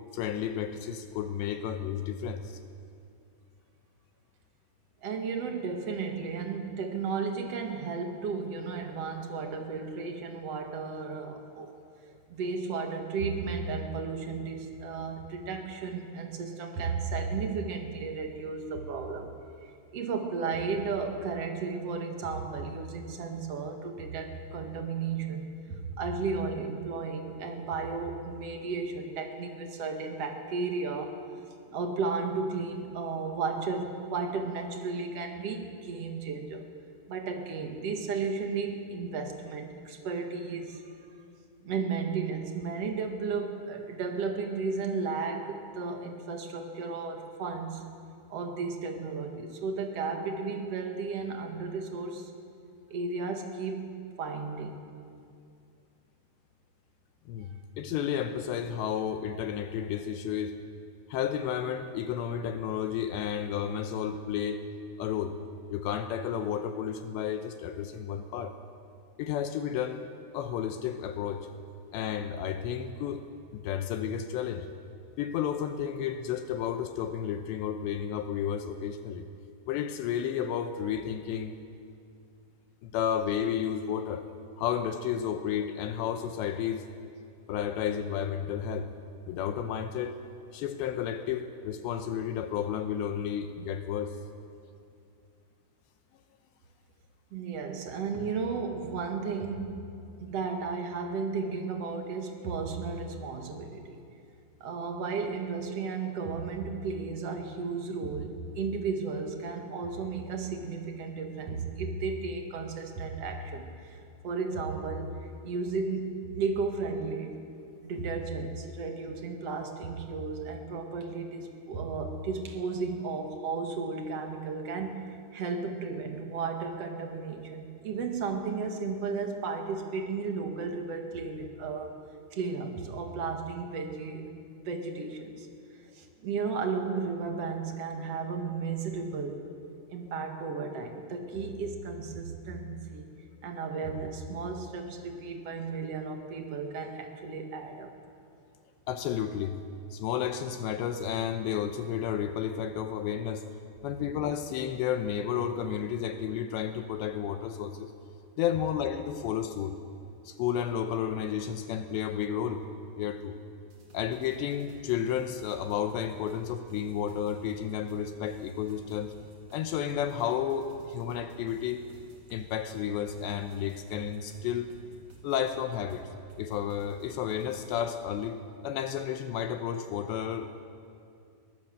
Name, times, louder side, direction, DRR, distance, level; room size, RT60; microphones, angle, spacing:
voice 1, 0.1-2.6 57.3-60.6 61.1-64.7 65.0-65.4 65.7-68.5 69.2-71.5 71.9-73.2 73.5-74.7 75.2-79.3 79.7-81.6 82.8-84.3 84.6-86.8 87.5-88.9 89.3-90.2 90.5-94.2 148.9-149.6 149.9-153.5 153.8-157.9 158.4-159.8 160.2-162.7 163.0-163.4 163.9-169.1 169.5-171.8 172.3-174.7 175.2-176.1 176.4-180.6, left 9 dB, 80° left, 8 dB, 2.8 m, -32 dB
voice 2, 5.0-11.7 12.3-19.3 19.6-31.2 31.7-36.7 37.1-40.8 41.6-47.8 48.3-52.3 52.9-53.9 54.2-54.8 97.3-99.8 100.2-104.0 104.6-115.2 115.4-117.4 117.8-131.9 132.3-134.3 134.6-135.5 135.9-139.5 139.9-143.1 143.4-147.9, right 4 dB, 65° right, 4 dB, 1.5 m, -34 dB
sound 1, 163.7-177.8, right 2 dB, 35° right, 3.9 m, -54 dB
22.5 x 18.0 x 7.7 m, 2.4 s
omnidirectional pair, 5.5 m